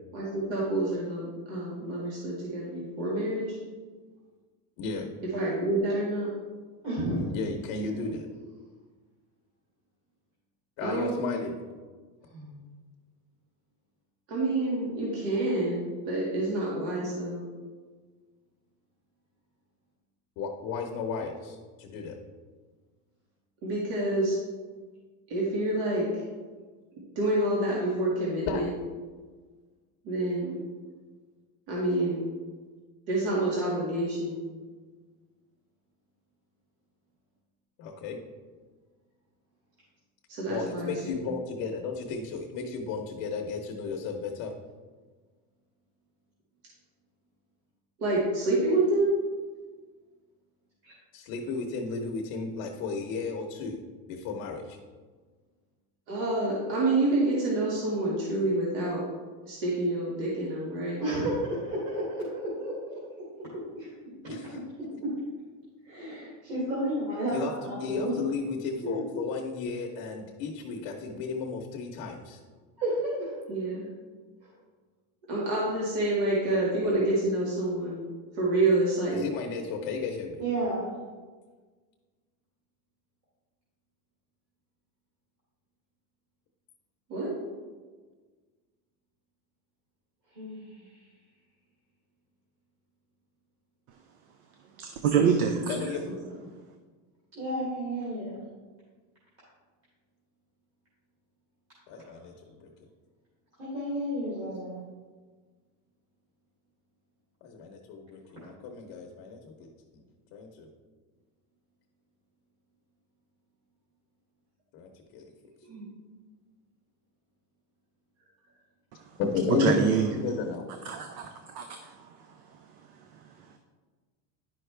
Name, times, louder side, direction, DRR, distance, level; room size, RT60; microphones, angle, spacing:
voice 1, 0.1-3.6 5.3-6.3 10.8-11.4 14.3-17.4 23.6-24.4 25.3-26.2 27.2-28.7 30.0-30.6 31.7-32.2 33.1-34.4 40.3-41.3 48.0-49.1 56.1-59.0 59.5-61.2 73.5-73.9 75.3-78.0 78.3-79.2 87.1-87.3 95.2-96.2 115.7-115.8, right 2 dB, 55° right, -5 dB, 2.0 m, -28 dB
voice 2, 4.8-5.1 7.3-8.2 10.8-11.6 20.4-22.2 28.5-28.6 37.8-38.2 40.5-44.5 51.1-53.8 54.1-54.6 64.3-64.4 67.3-67.5 67.8-72.4 79.1-80.4 95.7-96.2 101.9-102.3 107.4-109.7 110.3-110.7 114.7-115.2 119.2-120.7, left 4 dB, 45° left, 2 dB, 0.9 m, -33 dB
voice 3, 6.8-7.4 12.3-12.5 50.8-50.9 61.0-62.9 63.2-63.9 64.2-64.4 65.0-65.1 65.8-68.2 68.8-69.0 72.8-73.3 80.4-80.9 90.3-90.8 97.3-98.4 101.9-102.2 103.6-104.8, right 1 dB, 30° right, -8 dB, 2.6 m, -32 dB
voice 4, 94.8-95.9 119.5-120.2 120.8-121.7, right 7 dB, 70° right, 6 dB, 0.8 m, -26 dB
10.5 x 5.7 x 3.3 m, 1.4 s
supercardioid pair, 165°, 46 cm